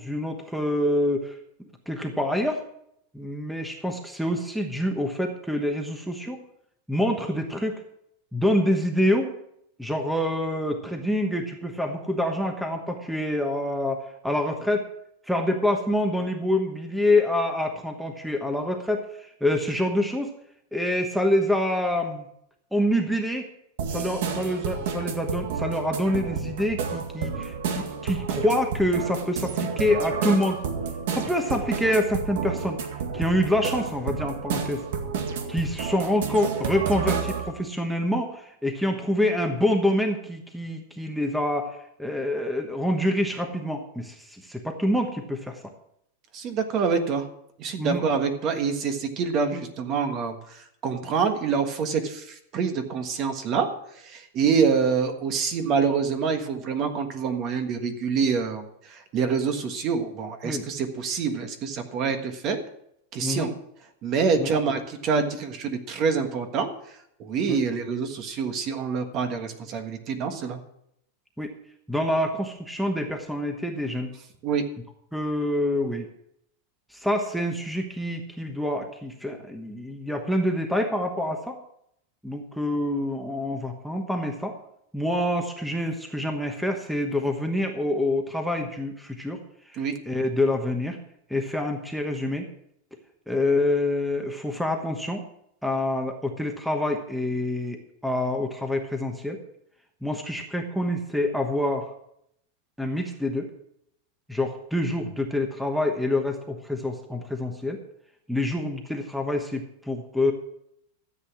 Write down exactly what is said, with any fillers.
une autre, euh, quelque part ailleurs. Mais je pense que c'est aussi dû au fait que les réseaux sociaux montrent des trucs, donnent des idéaux. Genre, euh, trading, tu peux faire beaucoup d'argent à quarante ans, tu es à, à la retraite. Faire des placements dans l'immobilier à, à trente ans, tu es à la retraite. Euh, ce genre de choses. Et ça les a omnubilés, ça leur, ça les a, ça les a don, ça leur a donné des idées qui, qui, qui croient que ça peut s'appliquer à tout le monde. Ça peut s'appliquer à certaines personnes qui ont eu de la chance, on va dire en parenthèse, qui se sont reconvertis professionnellement et qui ont trouvé un bon domaine qui, qui, qui les a euh, rendus riches rapidement. Mais c'est pas tout le monde qui peut faire ça. Je suis d'accord avec toi. Je suis d'accord avec toi et c'est ce qu'ils doivent justement euh, comprendre. Il leur faut cette prise de conscience-là. Et euh, aussi, malheureusement, il faut vraiment qu'on trouve un moyen de réguler euh, les réseaux sociaux. Bon, est-ce oui. que c'est possible? Est-ce que ça pourrait être fait? Question. Mmh. Mais mmh. tu, as, tu as dit quelque chose de très important. Oui, mmh. les réseaux sociaux aussi ont leur part de responsabilité dans cela. Oui, dans la construction des personnalités des jeunes. Oui. Donc, euh, oui. Ça, c'est un sujet qui, qui doit, qui fait, il y a plein de détails par rapport à ça. Donc, euh, on va pas entamer ça. Moi, ce que j'ai, ce que j'aimerais faire, c'est de revenir au, au travail du futur oui. et de l'avenir et faire un petit résumé. Il euh, faut faire attention à, au télétravail et à, au travail présentiel. Moi, ce que je préconise, c'est avoir un mix des deux. Genre deux jours de télétravail et le reste en, présence, en présentiel. Les jours de télétravail, c'est pour euh,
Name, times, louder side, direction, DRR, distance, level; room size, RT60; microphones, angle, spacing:
voice 1, 0.0-1.4 1.9-2.6 3.1-6.4 6.9-7.8 8.3-9.3 9.8-14.9 15.3-20.3 20.7-22.3 22.7-23.5 23.9-30.6 31.1-32.8 33.1-34.8 35.5-45.6 47.8-48.0 60.4-60.7 63.2-63.5 64.4-64.5 67.5-67.6 71.4-71.5 71.9-74.1 75.1-76.1 76.9-81.6 82.2-84.6 84.9-89.4 89.7-91.0 91.3-92.5 93.3-95.2 95.6-99.4 100.0-101.9 102.8-103.5 104.3-107.8 108.3-110.3, left 1 dB, ahead, 4 dB, 1.1 m, -26 dB
sound 1, 23.8-37.5, right 5 dB, 70° right, 1.9 m, -30 dB
voice 2, 46.3-47.2 47.6-50.4 50.8-53.7 54.0-58.6 58.9-62.6 63.1-63.5 64.0-66.7 67.2-70.6 74.4-74.6 89.8-89.9, right 5 dB, 35° right, 7 dB, 1.5 m, -26 dB
13.5 x 8.2 x 6.0 m, 0.75 s
supercardioid pair, 155°, 0 cm